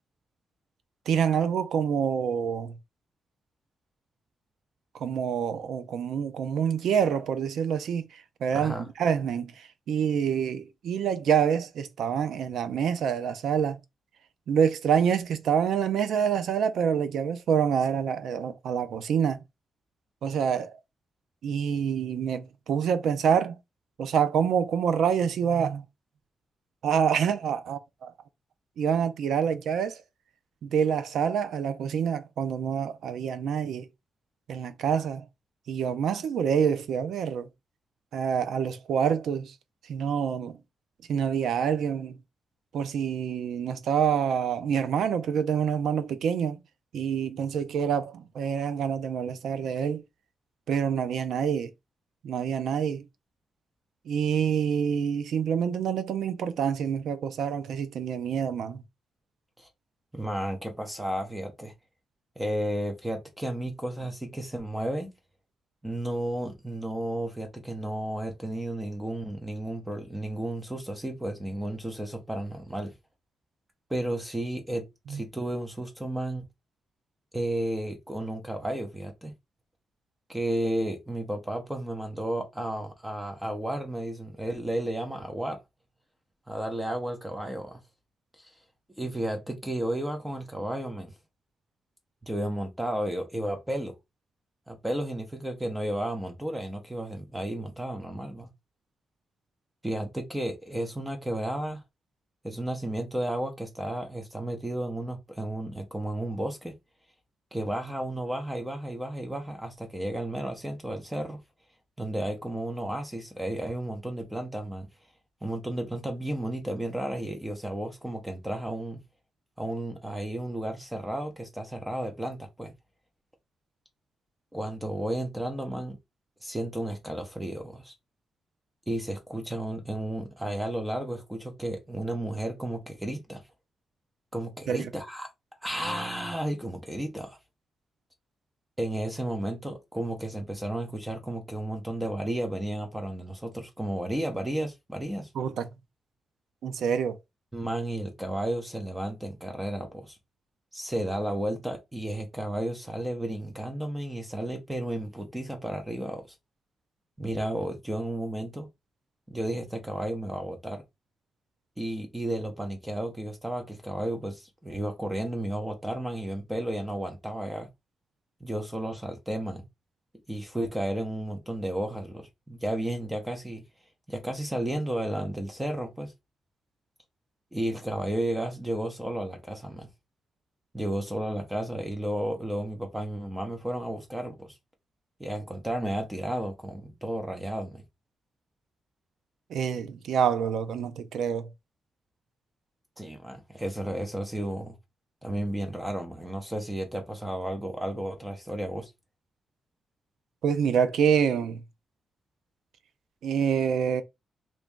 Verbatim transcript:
Tiran algo como, como, o como, un- como un hierro, por decirlo así, pero eran las Ajá. llaves, men. Y, y las llaves estaban en la mesa de la sala. Lo extraño es que estaban en la mesa de la sala, pero las llaves fueron a dar a la, a la cocina. O sea, y me puse a pensar, o sea, cómo, cómo rayos iba a, a- a- iban a tirar las llaves de la sala a la cocina cuando no había nadie en la casa. Y yo más aseguré, yo fui a ver a, a los cuartos, si no, si no había alguien, por si no estaba mi hermano, porque yo tengo un hermano pequeño y pensé que era, eran ganas de molestar de él, pero no había nadie, no había nadie. Y simplemente no le tomé importancia y me fui a acostar, aunque sí tenía miedo, man. Man, qué pasada, fíjate. Eh, fíjate que a mí cosas así que se mueven, no, no, fíjate que no he tenido ningún, ningún, pro- ningún susto así, pues ningún suceso paranormal. Pero sí, eh, sí tuve un susto, man, eh, con un caballo, fíjate. Que mi papá pues me mandó a, a, a aguar, me dice, él, él le llama aguar, a darle agua al caballo, va. Y fíjate que yo iba con el caballo, men. Yo iba montado, yo iba a pelo. A pelo significa que no llevaba montura, y no que iba ahí montado normal, va. Fíjate que es una quebrada, es un nacimiento de agua que está, está metido en unos, en un, eh, como en un bosque, que baja, uno baja y baja y baja y baja hasta que llega al mero asiento del cerro, donde hay como un oasis, hay, hay un montón de plantas, man, un montón de plantas bien bonitas, bien raras, y, y, o sea, vos como que entras a un, a un, ahí un lugar cerrado que está cerrado de plantas, pues. Cuando voy entrando, man, siento un escalofrío, vos. Y se escucha un- en un, allá a lo largo, escucho que una mujer como que grita, como que grita, Verga. ¡ah! Y como que grita. En ese momento, como que se empezaron a escuchar como que un montón de varillas venían a para donde nosotros, como varillas, varillas, varillas. Puta, en serio. Man, y el caballo se levanta en carrera, vos. Se da la vuelta y ese caballo sale brincándome y sale pero en putiza para arriba, vos. Mira, vos, yo en un momento, yo dije, este caballo me va a botar. Y, y de lo paniqueado que yo estaba, que el caballo pues iba corriendo y me iba a botar, man, y yo en pelo ya no aguantaba ya. Yo solo salté, man, y fui a caer en un montón de hojas, los, ya bien, ya casi, ya casi saliendo de la- del cerro, pues. Y el caballo llega- llegó solo a la casa, man. Llegó solo a la casa y luego, luego mi papá y mi mamá me fueron a buscar, pues, y a encontrarme ya tirado, con todo rayado, man. El diablo, loco, no te creo. Sí, man, eso, eso ha sido también bien raro, man. No sé si ya te ha pasado algo, algo, otra historia a vos. Pues mira que eh,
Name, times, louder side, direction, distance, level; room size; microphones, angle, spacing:
voice 1, 1.1-2.8 4.9-13.8 14.5-19.4 20.2-20.8 21.4-23.5 24.0-25.8 26.8-28.1 28.8-30.0 30.6-33.9 34.5-35.2 35.7-37.5 38.1-39.5 39.9-40.6 41.1-42.2 42.7-46.6 46.9-50.0 50.7-51.7 52.2-53.0 54.1-58.8 75.1-75.2 134.7-134.9 145.4-145.7 146.6-147.2 189.5-191.5 200.4-201.6 203.2-204.0, right 7 dB, 90° right, 0.5 m, -27 dB
voice 2, 8.5-8.9 59.6-59.7 60.1-61.7 62.4-65.1 65.8-72.9 73.9-76.4 77.3-79.3 80.3-85.6 86.5-87.8 88.4-88.5 89.0-91.1 92.2-94.0 94.7-98.5 99.8-101.8 102.4-106.7 107.5-111.4 112.0-114.9 115.4-119.0 119.6-122.7 124.5-126.0 126.4-127.9 128.9-133.4 134.3-135.3 135.6-137.4 138.8-145.3 147.5-150.2 150.7-156.2 157.2-158.7 159.3-160.8 161.8-167.7 168.4-169.7 170.3-173.6 174.1-176.1 177.5-179.9 180.7-184.6 185.2-187.8 193.0-194.8 195.2-198.9, right 1 dB, 10° right, 0.7 m, -33 dB
2.9 x 2.6 x 3.4 m
wide cardioid pair, 130°, 0 cm